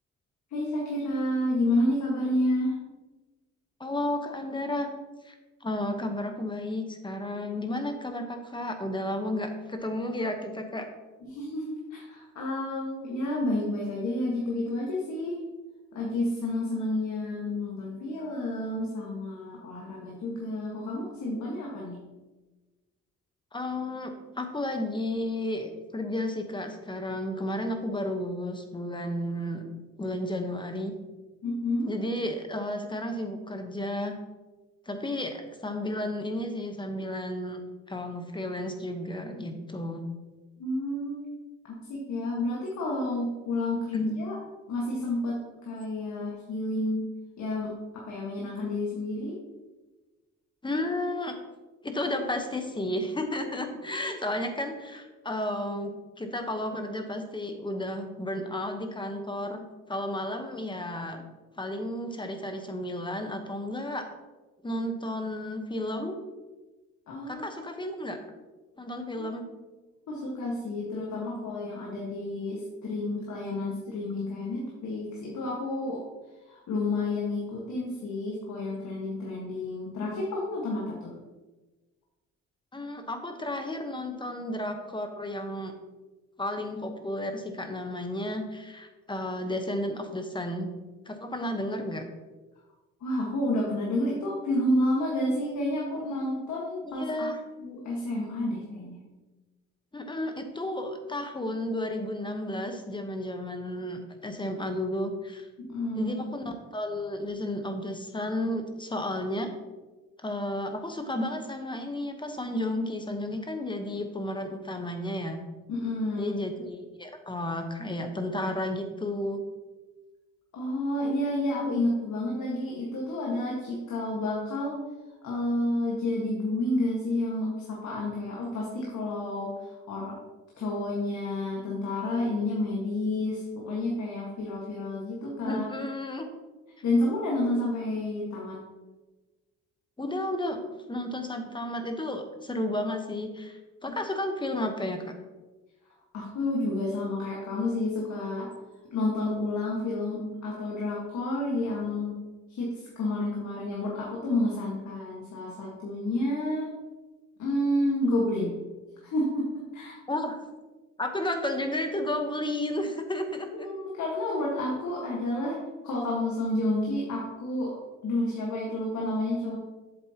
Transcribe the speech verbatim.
Hai Sakira, gimana nih kabarnya? Halo Kak Andara. Halo, kabar aku baik sekarang. Gimana kabar kakak? Udah lama gak ketemu ya kita kak. Am, ya baik-baik aja ya gitu-gitu aja sih. Lagi senang-senangnya nonton film sama olahraga juga. Kok kamu kesibukannya apa nih? Em, aku lagi kerja sih kak sekarang. Kemarin aku baru lulus bulan bulan Januari. Mm-mm. Jadi eh, sekarang sibuk kerja. Tapi sambilan ini sih sambilan eh, nge-freelance juga gitu. Hmm, asik ya. Berarti kalau pulang kerja masih sempet kayak healing, ya apa ya menyenangkan diri sendiri? Hmm, itu udah pasti sih. Soalnya kan em, kita kalau kerja pasti udah burn out di kantor. Kalau malam ya paling cari-cari cemilan atau enggak nonton film. Oh, Kakak suka film nggak? Nonton film? aku suka sih, terutama kalau yang ada di stream layanan streaming kayak Netflix itu aku lumayan ngikutin sih kalau yang trending-trending. Terakhir kamu nonton apa tuh? Hmm, aku terakhir nonton drakor yang paling populer sih Kak namanya eh, Descendant of the Sun. Kakak pernah denger nggak? Wah, aku udah pernah denger itu film lama gak sih? Kayaknya aku nonton pas Iya. aku S M A deh kayaknya. Mm-mm, itu tahun dua ribu enam belas, zaman-zaman S M A dulu. Jadi Hmm. aku nonton Descent of the Sun soalnya eh, aku suka banget sama ini apa Song Joong Ki. Song Joong Ki kan jadi pemeran utamanya ya. Dia Mm-mm. jadi eh, kayak tentara gitu. Oh iya iya aku inget banget lagi itu tuh ada cikal bakal eh jadi booming gak sih yang sapaan kayak oh pasti kalau orang cowoknya tentara ininya medis pokoknya kayak yang viral-viral gitu kan. Mm-mm. Dan kamu udah nonton sampai tamat? Udah udah nonton sampai tamat itu seru banget sih. Kakak suka film apa ya Kak? Aku juga sama kayak kamu sih suka nonton ulang film atau drakor yang hits kemarin-kemarin yang menurut aku tuh mengesankan. Salah satunya hmm, Goblin. Oh, aku nonton juga itu Goblin. Hmm, karena menurut aku adalah kalau kamu Song Joong Ki, aku duh siapa itu lupa namanya coba.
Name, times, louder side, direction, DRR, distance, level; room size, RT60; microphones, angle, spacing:
voice 1, 0.5-2.8 11.2-15.4 15.9-22.0 31.4-31.9 40.6-41.2 41.7-44.4 44.7-47.0 47.4-49.4 53.9-54.0 67.1-67.4 69.2-69.3 70.1-76.0 76.5-81.1 93.0-97.3 97.6-99.0 105.6-106.2 115.7-116.3 120.5-124.8 125.2-130.2 130.6-135.7 136.8-138.6 143.9-144.0 146.1-148.5 148.9-152.2 152.5-156.7 157.4-158.5 159.0-160.0 163.5-167.8 168.0-169.6, left 1 dB, 70° left, -4 dB, 1.7 m, -30 dB
voice 2, 3.8-4.9 5.2-5.4 5.6-10.9 23.5-29.6 30.0-30.9 31.9-34.2 34.9-37.6 37.9-40.0 43.9-44.1 50.6-51.4 51.8-61.2 61.6-64.1 64.6-66.2 67.3-68.2 68.8-69.5 82.7-85.7 86.4-90.7 91.1-92.0 97.0-97.4 99.9-105.5 105.9-109.5 110.2-115.4 116.2-119.4 135.5-136.3 140.0-145.0 160.1-160.4 161.0-163.7, left 1 dB, 15° left, 5 dB, 1.1 m, -32 dB
7.8 x 7.5 x 2.9 m, 1.2 s
cardioid pair, 90°, 30 cm